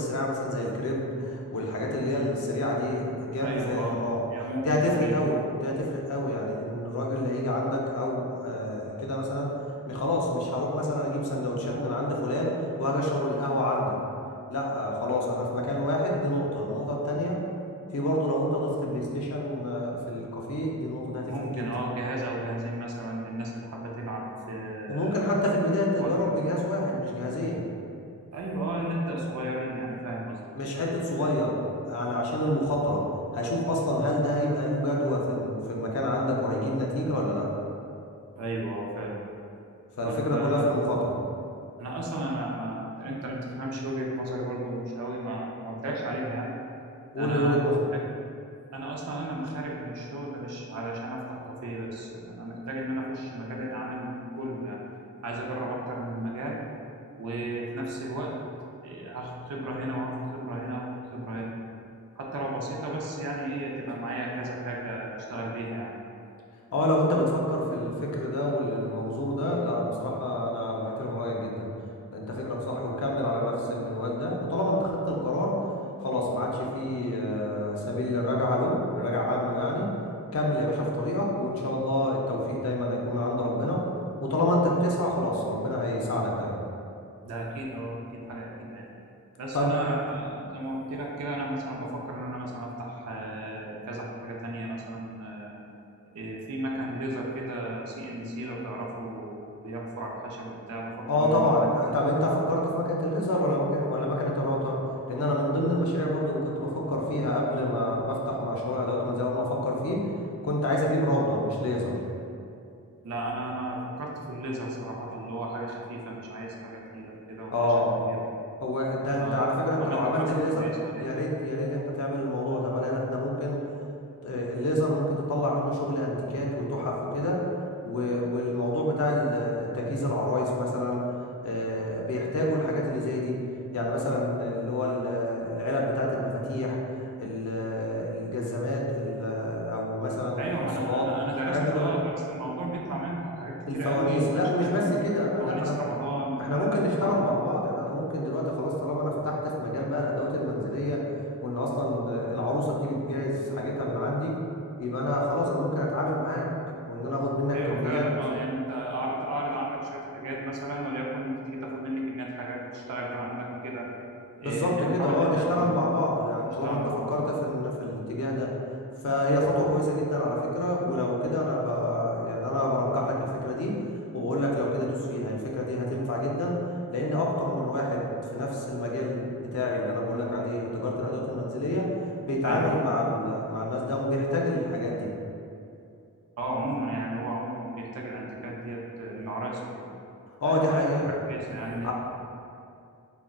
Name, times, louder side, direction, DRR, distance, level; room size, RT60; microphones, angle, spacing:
voice 1, 0.0-4.2 4.6-9.5 9.9-14.0 14.5-17.4 17.9-21.7 24.9-27.6 30.5-31.6 31.9-33.0 33.3-37.5 40.0-41.1 47.1-47.8 66.7-71.7 72.1-75.6 76.0-79.9 80.3-83.9 84.2-86.6 89.5-89.8 101.1-104.8 105.1-110.1 110.4-112.0 117.5-118.0 118.6-120.6 121.0-123.6 124.2-127.5 127.8-131.1 131.4-133.4 133.7-136.8 137.2-141.1 141.5-141.9 143.7-145.8 146.4-151.1 151.4-154.4 154.8-156.5 156.8-158.0 164.4-166.8 167.1-168.5 169.0-173.7 174.1-176.6 176.9-181.9 182.3-185.1 190.4-191.1 191.8-191.9, left 1 dB, 70° left, -1 dB, 0.4 m, -28 dB
voice 2, 3.4-5.4 11.7-11.9 21.3-25.2 26.0-26.4 28.3-30.4 31.2-31.3 38.4-39.1 40.0-41.0 41.8-46.6 47.2-47.7 48.7-54.8 55.2-56.6 57.2-58.4 58.8-61.5 62.1-65.9 87.2-88.9 89.4-95.5 96.1-101.7 113.0-117.7 118.0-118.2 119.2-121.0 140.4-145.1 145.4-147.2 157.5-163.9 164.4-165.8 166.6-167.2 182.4-182.8 186.4-189.8 190.4-190.9 191.3-191.9, right 1 dB, 85° right, -1 dB, 0.4 m, -34 dB
2.2 x 2.1 x 3.6 m, 2.5 s
head